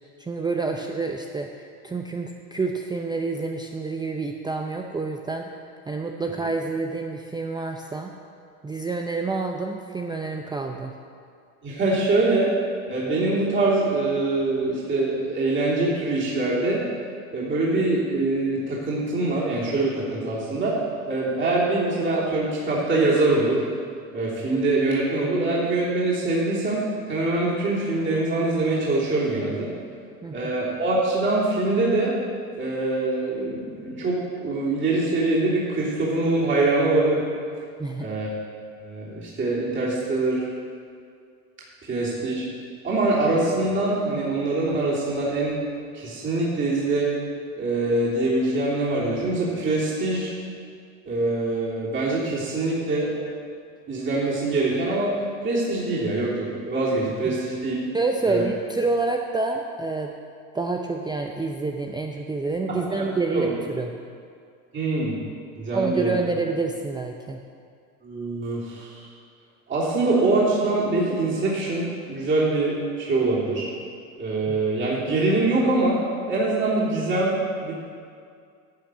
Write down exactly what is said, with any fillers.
Çünkü böyle aşırı, işte, tüm küm kült filmleri izlemişimdir gibi bir iddiam yok. O yüzden, hani, mutlaka izle dediğin bir film varsa dizi önerimi aldım, film önerim kaldı. Ya, şöyle, eee, benim bu tarz, ııı, işte, eğlence türü işlerde, eee, böyle bir, eee, takıntım var. Yani, şöyle bir takıntı aslında. Eee, eğer bir mesela atıyorum kitapta yazar olur, eee, filmde yönetmen olur. Eğer bir yönetmeni sevdiysem hemen hemen bütün filmlerini falan izlemeye çalışıyorum genelde. Hı hı. Eee, o açıdan filmde de, eee, çok, ııı, ileri seviyede bir Christopher Nolan hayranı olarak, eee, işte, Interstellar, Prestige ama, hani, arasından, hani, onların arasından en kesinlikle izle, eee, diyebileceğim ne var diye düşünüyorum. Mesela Prestige, eee, bence kesinlikle izlenmesi gereken ama Prestige değil ya. Yok, yok, vazgeçtim. Prestige değil. Şöyle Eee söyleyeyim, tür olarak da, eee, daha çok, yani, izlediğim, en çok izlediğim Ha, gizem gerilim yok. türü. Hımm. Ona Gizem göre gerilim. önerebilirsin belki. Iıı, aslında o açıdan belki Inception güzel bir şey olabilir. Eee, yani, gerilim yok ama en azından bir gizem, bir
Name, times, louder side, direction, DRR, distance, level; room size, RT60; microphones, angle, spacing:
voice 1, 0.2-1.5 1.8-5.5 5.9-8.1 8.6-10.9 30.2-30.6 37.8-38.1 57.3-57.4 57.9-60.1 60.5-63.9 65.7-67.4, right 3 dB, 10° right, 2 dB, 0.6 m, -28 dB
voice 2, 11.6-12.5 12.9-16.8 17.3-20.8 21.1-23.6 24.1-29.7 30.3-32.1 32.5-37.3 38.0-38.3 38.8-40.5 41.8-42.4 42.8-45.5 45.9-47.1 47.6-50.3 51.0-53.1 53.9-55.1 55.4-57.8 58.2-58.4 62.7-63.5 64.7-65.2 65.6-66.2 68.0-69.1 69.7-73.7 74.2-76.0 76.3-77.7, right 2 dB, 30° right, -7 dB, 3.3 m, -24 dB
11.5 x 5.9 x 8.1 m, 2.3 s
supercardioid pair, 105°, 41 cm